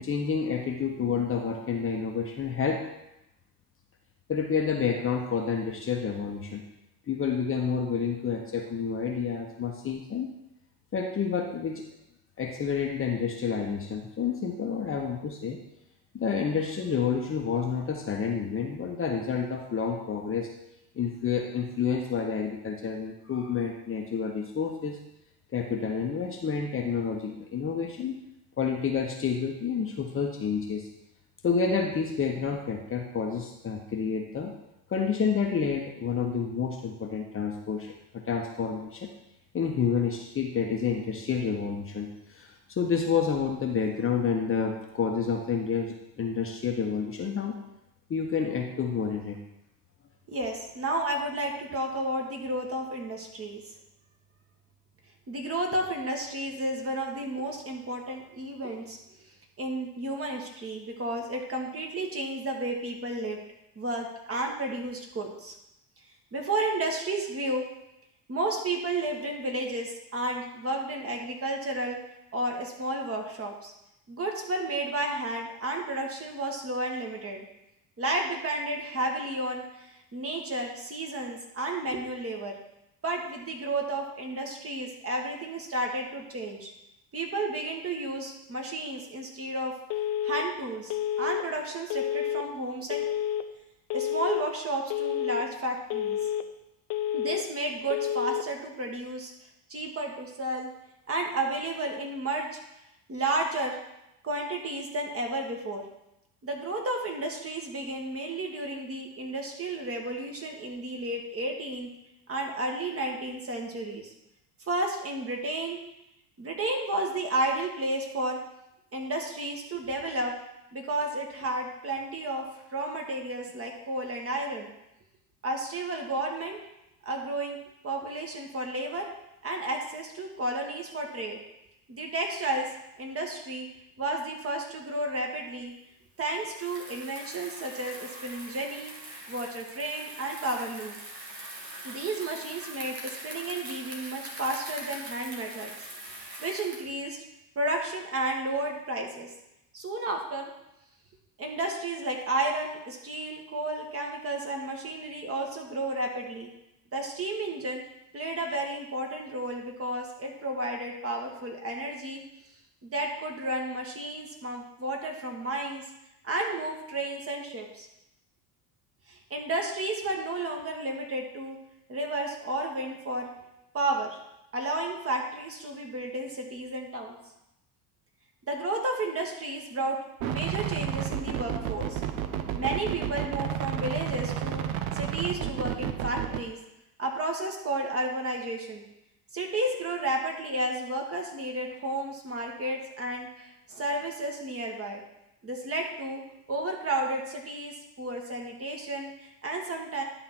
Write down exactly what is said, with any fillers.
Changing attitude toward the work and the innovation helped prepare the background for the industrial revolution. People became more willing to accept new ideas, machines, and factory work, which accelerated the industrialization. So, in simple word, I want to say the industrial revolution was not a sudden event, but the result of long progress influ- influenced by the agricultural improvement, natural resources, capital investment, technological innovation, political stability, and social changes. Together, these background factors causes uh, create the condition that led one of the most important transport, transformation in human history, that is the industrial revolution. So this was about the background and the causes of the India- industrial revolution. Now you can add to more in it. Yes, now I would like to talk about the growth of industries. The growth of industries is one of the most important events in human history because it completely changed the way people lived, worked, and produced goods. Before industries grew, most people lived in villages and worked in agricultural or small workshops. Goods were made by hand and production was slow and limited. Life depended heavily on nature, seasons, and manual labor. But with the growth of industries, everything started to change. People began to use machines instead of hand tools, and production shifted from homes and small workshops to large factories. This made goods faster to produce, cheaper to sell, and available in much larger quantities than ever before. The growth of industries began mainly during the Industrial Revolution in the late eighteenth and early nineteenth centuries. First, in Britain, Britain was the ideal place for industries to develop because it had plenty of raw materials like coal and iron, a stable government, a growing population for labor, and access to colonies for trade. The textiles industry was the first to grow rapidly thanks to inventions such as spinning jenny, water frame, and power loom. These machines made spinning and weaving much faster than hand methods, which increased production and lowered prices. Soon after, industries like iron, steel, coal, chemicals, and machinery also grow rapidly. The steam engine played a very important role because it provided powerful energy that could run machines, pump water from mines, and move trains and ships. Industries were no longer limited to rivers or wind for power, allowing factories to be built in cities and towns. The growth of industries brought major changes in the workforce. Many people moved from villages to cities to work in factories, a process called urbanization. Cities grew rapidly as workers needed homes, markets, and services nearby. This led to overcrowded cities, poor sanitation, and sometimes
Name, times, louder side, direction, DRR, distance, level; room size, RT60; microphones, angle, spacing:
voice 1, 0.0-2.9 4.3-6.6 7.1-10.3 10.9-11.8 12.4-15.6 16.1-20.5 20.9-25.0 25.5-28.2 28.6-30.9 31.4-34.5 34.9-39.1 39.5-47.6 48.1-49.4, left 6 dB, 25° left, 2 dB, 1.1 m, -29 dB
voice 2, 50.3-53.7 55.3-59.0 59.6-63.4 63.8-65.5 66.3-67.6 68.3-72.0 72.3-73.7 74.1-77.5 78.0-82.6 83.0-86.7 87.1-89.7 90.2-93.1 93.9-96.2 97.1-99.3 99.7-100.7 101.1-102.6 103.1-103.8 104.2-105.8 106.4-111.9 112.3-114.1 114.7-115.8 116.4-118.4 118.9-120.3 120.7-122.5 122.7-124.7 125.4-126.6 127.0-127.6 127.8-129.1 129.4-131.4 131.9-132.7 133.0-133.7 134.0-135.7 136.2-138.9 139.3-141.0 141.8-145.7 146.1-147.2 147.6-149.3 149.7-150.5 151.4-156.5 156.9-157.8 158.1-162.2 162.8-165.8 166.2-167.9 169.1-171.6 171.9-173.3 173.7-174.2 174.5-177.2 178.5-180.0 180.3-182.0 182.5-184.6 184.9-186.6 187.0-188.9 189.3-195.0 195.4-196.2 196.5-200.0, right 1 dB, 25° right, 1 dB, 1.9 m, -32 dB
Telephone, 89.9-90.4 90.9-91.4 91.9-92.4 92.9-93.4 93.9-94.4 94.9-95.4 95.9-96.4 96.9-97.4 97.9-98.4, left 11 dB, 45° left, 0.7 m, -29 dB
Bicycle, 136.4-146.9, right 1 dB, 80° right, 1.8 m, -43 dB
sound 1, 180.2-186.4, right 10 dB, 60° right, 0.9 m, -31 dB
10.5 x 3.9 x 6.0 m, 0.86 s
figure-of-eight pair, 65°, 49 cm